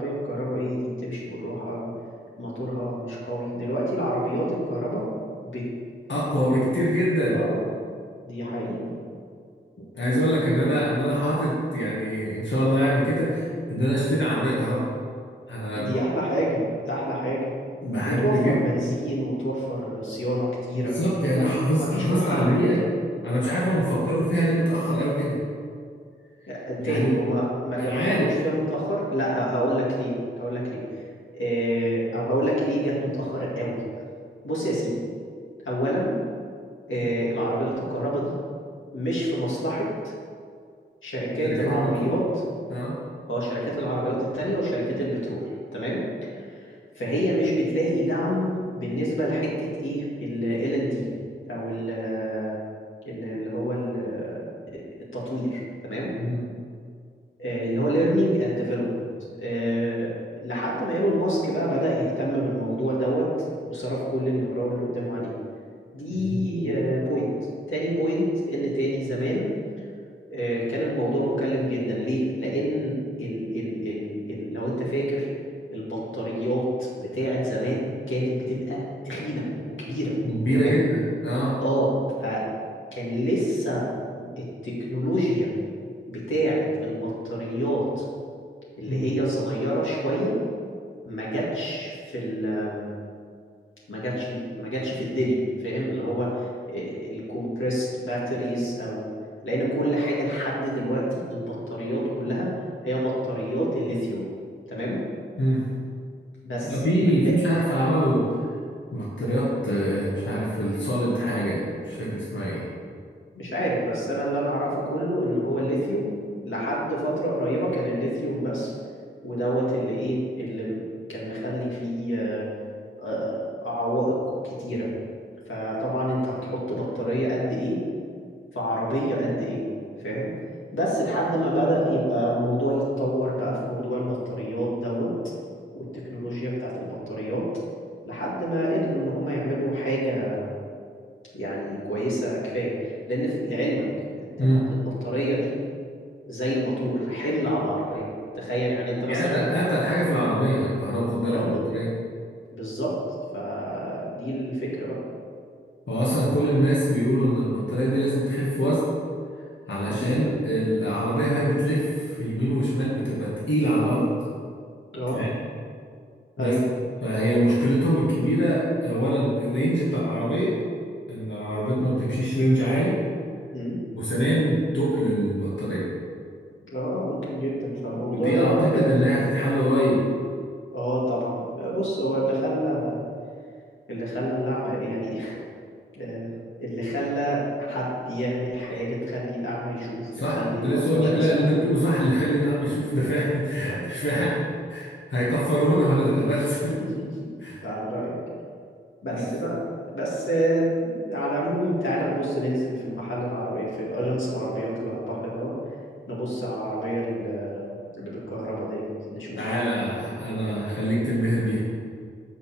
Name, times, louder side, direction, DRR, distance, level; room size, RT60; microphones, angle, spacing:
voice 1, 0.0-1.9 2.4-5.1 5.4-5.7 6.4-6.7 7.3-7.6 8.2-8.9 14.0-14.1 15.7-17.5 18.0-20.9 21.3-22.5 23.9-24.1 26.5-31.1 31.3-33.8 34.4-35.0 35.6-36.2 36.9-38.3 38.9-40.1 41.0-42.2 43.3-45.4 45.7-51.1 51.5-52.6 53.1-54.8 55.1-56.1 57.4-59.1 59.4-60.1 60.4-63.3 63.6-65.3 65.9-67.3 67.7-69.5 69.8-69.9 70.3-75.3 75.7-79.4 79.8-80.1 80.5-80.8 81.6-81.9 82.2-82.4 82.9-83.9 84.1-84.3 84.6-85.5 86.1-88.0 88.8-90.4 91.1-92.9 93.9-99.1 99.4-102.5 102.8-104.3 104.7-105.0 106.4-107.1 113.3-118.7 119.2-122.5 123.0-124.2 124.4-124.9 125.5-127.8 128.5-129.6 130.0-130.3 130.7-135.1 135.7-137.5 138.0-140.5 141.3-143.9 144.2-145.5 146.3-148.1 148.3-149.5 151.2-151.6 152.5-153.0 153.3-155.0 159.9-160.1 164.9-165.3 166.4-166.6 173.5-173.8 176.7-179.3 180.7-183.0 183.9-185.4 185.9-186.3 186.6-191.5 193.6-193.8 196.5-196.9 197.6-198.2 199.0-199.6 199.9-205.5 206.1-207.7 208.0-209.4 210.3-210.4, equal, 90° left, -6 dB, 2.0 m, -27 dB
voice 2, 6.1-7.3 9.9-14.9 15.5-15.9 17.8-18.6 20.7-22.8 23.2-25.4 26.8-27.1 27.8-28.3 41.4-42.2 42.7-42.9 56.2-56.4 66.1-66.4 80.2-81.6 88.9-89.1 105.4-105.6 106.7-108.2 108.9-112.7 144.4-144.6 149.1-151.9 155.9-158.8 159.7-164.1 165.1-165.3 166.4-166.5 167.0-170.6 171.1-173.0 173.9-175.9 178.1-180.0 190.1-194.4 194.7-196.7 197.4-197.6 199.1-199.3 209.4-211.6, equal, 70° left, -7 dB, 1.7 m, -24 dB
6.6 x 5.1 x 5.8 m, 2.1 s
cardioid pair, 45°, 20 cm